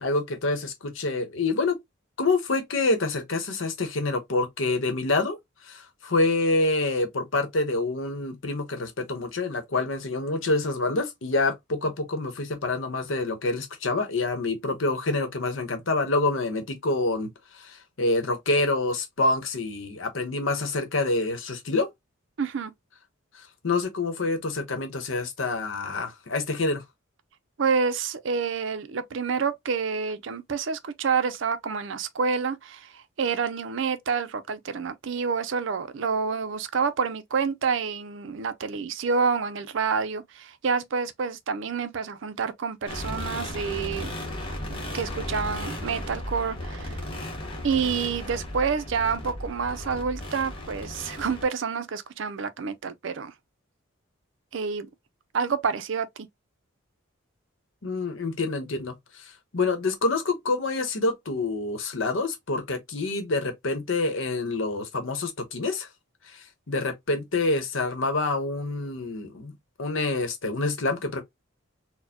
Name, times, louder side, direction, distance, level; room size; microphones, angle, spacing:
voice 1, 0.0-1.8 2.2-5.4 5.6-21.9 23.6-26.8 57.8-65.9 66.3-71.2, left 3 dB, 75° left, 0.9 m, -27 dB
voice 2, 22.4-22.7 27.6-44.1 44.9-47.0 47.6-53.3 54.5-54.9 55.3-56.3, right 5 dB, 65° right, 0.5 m, -28 dB
sound 1, 42.9-51.5, left 1 dB, 25° left, 1.0 m, -35 dB
4.1 x 2.1 x 2.7 m
head